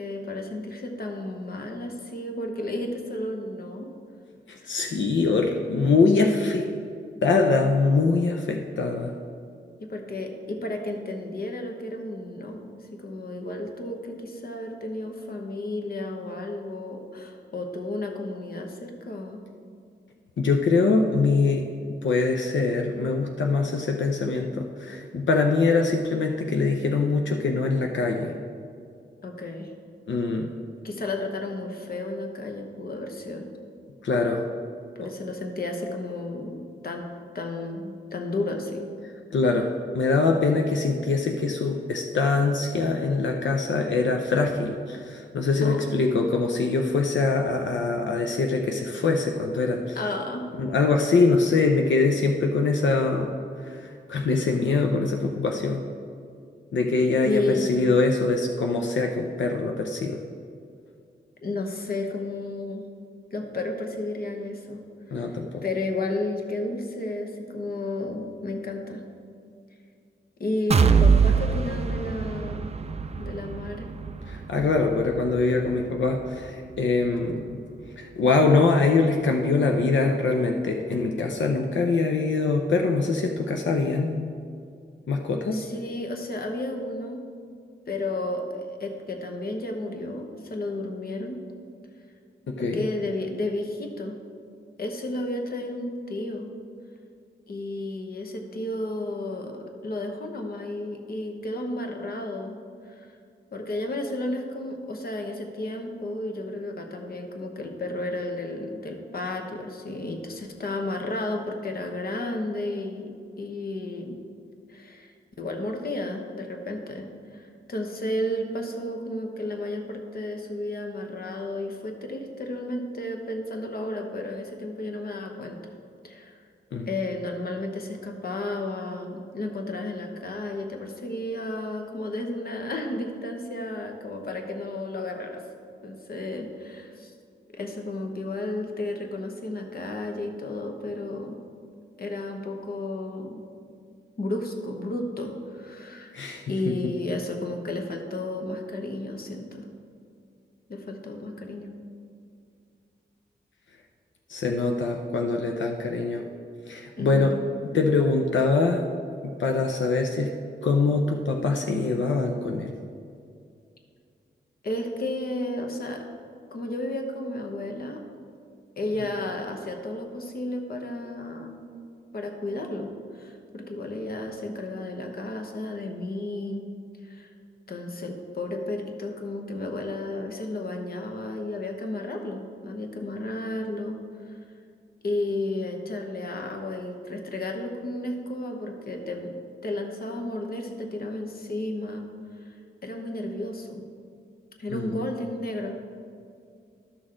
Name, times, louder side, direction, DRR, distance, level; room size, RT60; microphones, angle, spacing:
voice 1, 0.0-3.9 4.6-5.0 9.8-19.4 29.2-29.7 30.8-33.5 34.9-37.1 37.3-38.8 45.6-45.8 50.0-50.4 57.2-57.7 61.4-62.9 63.3-64.8 65.1-69.0 70.4-72.7 73.2-73.9 85.5-87.2 87.9-91.4 92.6-94.2 94.8-96.5 97.5-102.6 102.8-103.1 103.5-113.1 113.4-114.2 114.7-115.1 115.4-117.1 117.3-125.6 126.0-126.4 126.9-135.4 135.8-137.1 137.5-141.4 142.0-143.4 144.2-146.1 146.5-149.6 150.7-151.7 157.0-157.4 164.6-166.1 166.5-168.0 168.8-171.6 172.1-176.6 177.0-177.3 177.7-184.0 184.3-184.4 185.0-192.1 192.3-192.5 192.8-193.8 194.6-195.7, left 2 dB, 55° left, 3 dB, 1.0 m, -32 dB
voice 2, 4.5-6.6 7.2-9.1 20.4-21.6 22.0-28.3 30.1-30.5 34.0-34.5 35.0-35.1 39.3-39.7 39.9-50.0 50.6-53.3 53.6-55.8 56.7-60.2 65.1-65.6 74.3-77.6 78.0-84.4 85.1-85.6 92.5-92.9 126.7-126.9 146.1-146.8 154.3-156.2 156.7-157.3 157.6-158.8 159.2-160.3 160.6-162.7 194.7-195.0, left 3 dB, 85° left, 3 dB, 0.6 m, -23 dB
sound 1, 70.7-78.5 78.9-79.0 79.4-79.5, right 5 dB, 35° right, 0.4 m, -25 dB
12.5 x 6.1 x 3.8 m, 2.3 s
wide cardioid pair, 150°, 19 cm